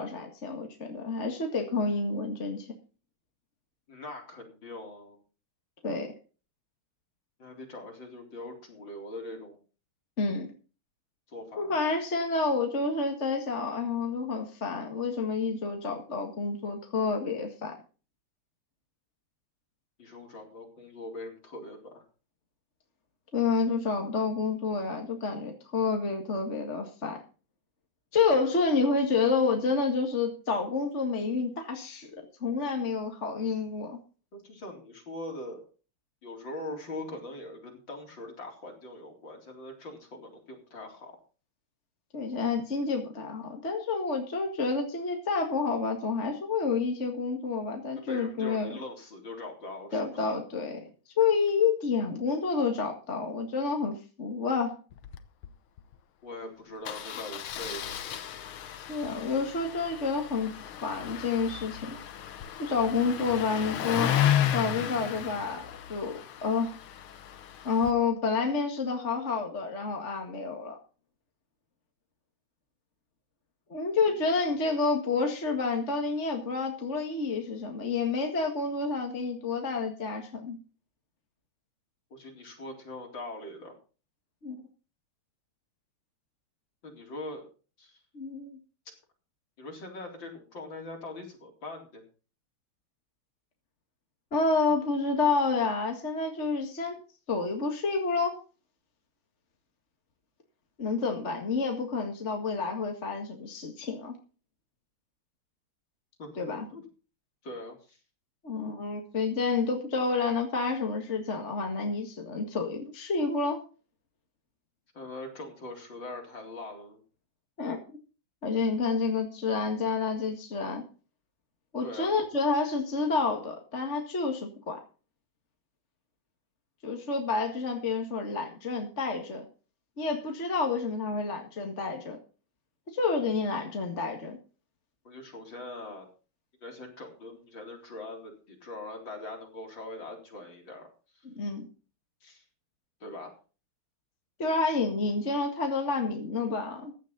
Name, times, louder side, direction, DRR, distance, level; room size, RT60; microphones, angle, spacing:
voice 1, 0.0-2.7 5.8-6.1 10.2-10.5 11.6-17.7 23.3-27.2 28.1-32.1 32.4-34.0 42.1-48.8 49.9-50.9 51.2-54.8 58.9-62.0 62.6-64.2 64.5-66.8 67.6-70.8 73.7-80.6 84.4-84.6 88.1-88.6 94.3-97.0 97.3-98.4 100.8-104.1 106.4-106.7 108.4-113.6 117.6-117.8 118.4-120.8 121.7-124.8 126.8-129.5 130.0-132.2 132.9-134.4 141.3-141.7 144.4-146.9, left 4 dB, 35° left, 3 dB, 2.1 m, -29 dB
voice 2, 3.9-5.2 7.4-9.6 11.3-11.8 20.0-22.0 34.3-35.6 36.2-41.2 48.0-50.3 56.2-58.2 74.1-74.6 82.1-83.7 86.8-87.4 87.8-88.0 89.6-92.0 106.2-106.3 106.7-106.8 107.4-108.0 114.9-117.0 121.8-122.2 135.0-136.1 136.6-140.9 141.1-141.2 142.2-142.4 143.0-143.3, left 2 dB, 60° left, 1 dB, 4.7 m, -42 dB
Engine starting, 54.9-55.2 55.4-55.5 55.8-56.0 56.9-67.9, left 10 dB, 85° left, 1.9 m, -33 dB
15.5 x 10.5 x 4.0 m, 0.35 s
omnidirectional pair, 2.3 m